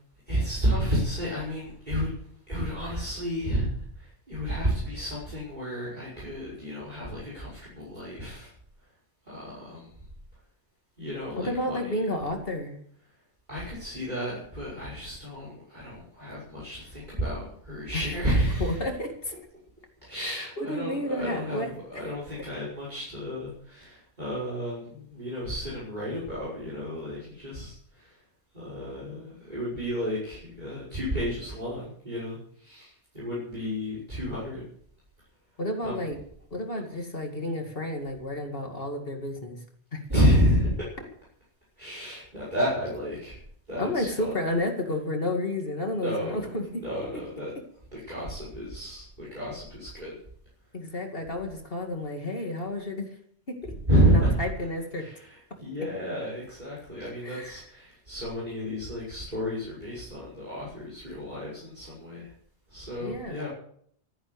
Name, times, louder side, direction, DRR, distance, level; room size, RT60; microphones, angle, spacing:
voice 1, 0.3-2.1 2.5-8.5 9.2-9.9 11.0-11.8 13.5-18.8 20.0-28.2 28.5-34.6 35.8-36.1 40.1-40.9 41.8-43.4 43.7-44.4 45.9-47.6 47.9-50.2 53.9-54.4 55.0-62.3 62.7-63.5, equal, 40° right, -7 dB, 6.0 m, -30 dB
voice 2, 11.4-12.7 17.9-18.0 18.6-19.3 20.2-21.7 35.6-36.2 36.5-39.6 39.9-40.2 43.8-46.8 50.7-53.1 53.5-53.7 54.1-55.0 57.2-57.6 63.0-63.5, left 1 dB, 55° left, 3 dB, 2.6 m, -31 dB
14.0 x 10.5 x 8.0 m, 0.64 s
omnidirectional pair, 1.2 m